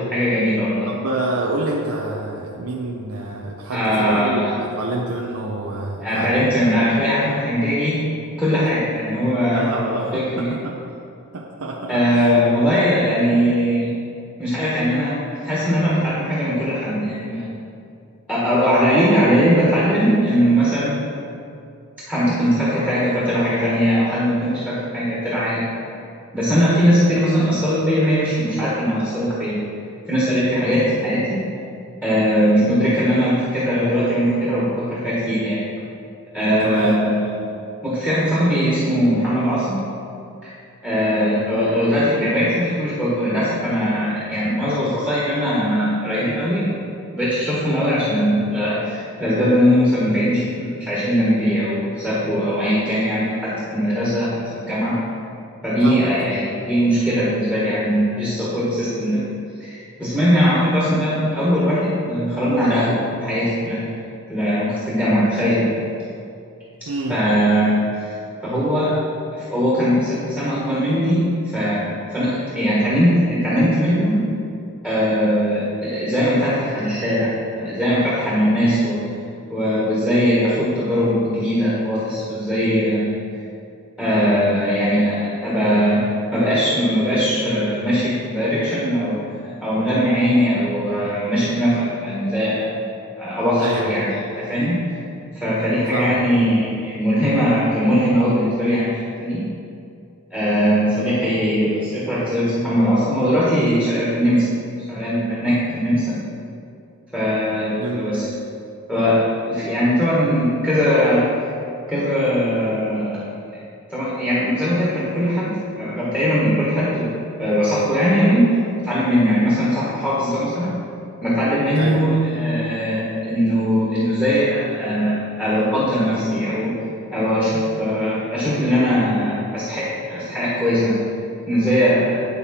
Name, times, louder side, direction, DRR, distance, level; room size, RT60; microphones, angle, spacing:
voice 1, 0.1-0.9 3.7-4.6 6.0-8.0 8.4-9.8 10.1-10.5 11.9-13.9 14.4-17.5 18.3-21.0 22.1-25.6 26.3-29.6 30.1-31.4 32.0-35.6 36.3-37.2 37.8-39.9 40.8-46.7 47.1-54.9 55.6-59.2 59.6-63.8 64.3-65.7 67.1-68.1 68.4-69.0 69.3-71.2 71.5-74.3 74.8-79.0 79.5-83.1 84.0-86.0 86.3-92.7 93.2-94.1 94.4-95.0 95.3-99.5 100.3-104.5 104.9-106.2 107.1-108.3 108.9-111.3 111.9-113.3 113.9-117.1 117.4-118.5 118.8-120.7 121.2-126.7 127.1-131.0 131.5-132.2, equal, 5° left, -9 dB, 1.6 m, -20 dB
voice 2, 0.9-6.4 9.5-10.8 11.3-12.4 36.6-37.1 55.8-56.1 66.9-67.2 93.6-93.9 95.9-96.2 107.8-108.3 121.8-122.0, right 2 dB, 75° right, -2 dB, 0.7 m, -27 dB
10.0 x 5.3 x 4.3 m, 2.5 s
head